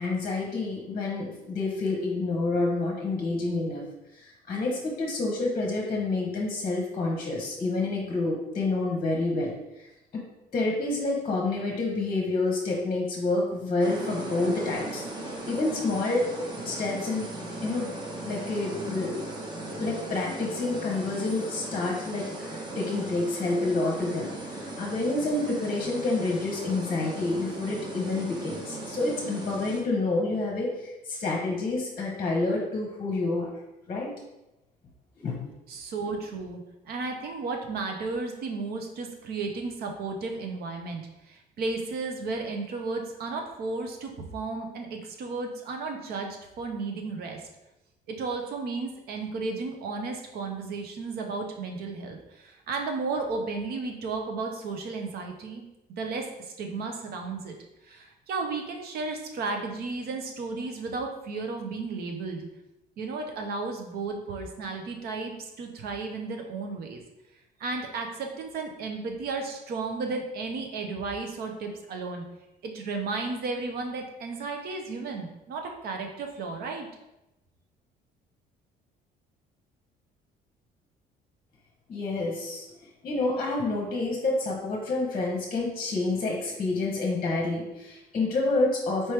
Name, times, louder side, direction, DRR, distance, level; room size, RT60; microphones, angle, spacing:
voice 1, 0.0-3.8 4.2-9.5 10.1-10.2 10.5-16.3 16.6-17.3 17.6-17.9 18.2-19.1 19.8-33.5 33.9-34.1 35.2-35.5 81.9-82.6 83.0-89.1, left 2 dB, 35° left, -1 dB, 0.9 m, -28 dB
sound 1, 13.8-29.8, right 1 dB, 25° right, 0.9 m, -38 dB
voice 2, 35.7-36.6 36.9-47.5 48.1-55.6 55.9-57.6 57.8-62.5 63.0-67.0 67.6-72.3 72.6-76.9, right 3 dB, 65° right, 3 dB, 0.8 m, -34 dB
4.4 x 3.0 x 3.3 m, 0.94 s
cardioid pair, 110°, 17 cm